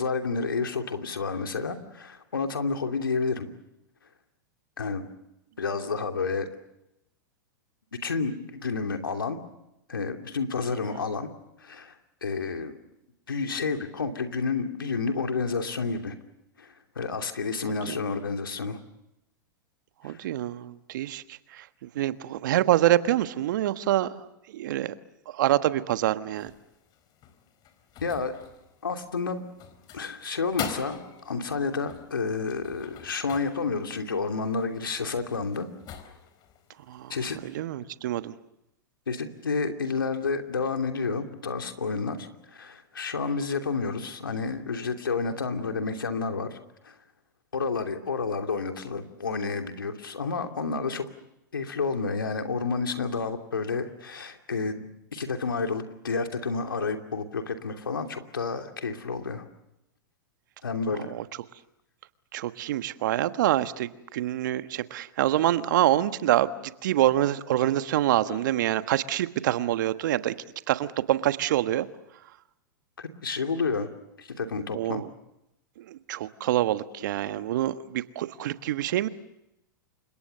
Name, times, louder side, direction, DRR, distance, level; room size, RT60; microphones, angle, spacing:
voice 1, 0.0-3.5 4.8-5.0 5.6-6.5 8.0-9.4 9.9-11.3 11.6-11.9 12.2-12.8 13.3-16.2 16.6-18.8 20.0-20.2 28.0-28.3 28.8-29.5 29.9-31.0 31.2-35.7 37.1-37.4 39.1-46.6 46.8-47.0 47.5-51.1 51.5-54.9 55.1-59.5 60.6-61.1 68.2-68.4 73.0-73.9 74.2-75.0, left 4 dB, 85° left, 5 dB, 2.8 m, -30 dB
voice 2, 20.0-21.7 21.9-24.3 24.5-24.9 25.3-26.5 36.9-37.1 37.4-38.3 61.1-61.2 62.3-70.3 70.7-71.9 74.7-75.1 75.8-79.1, right 13 dB, 60° right, 11 dB, 1.4 m, -26 dB
sound 1, 26.3-37.6, left 8 dB, 40° left, 4.2 m, -44 dB
29.5 x 26.0 x 6.8 m, 0.87 s
hypercardioid pair, 100°, 11 cm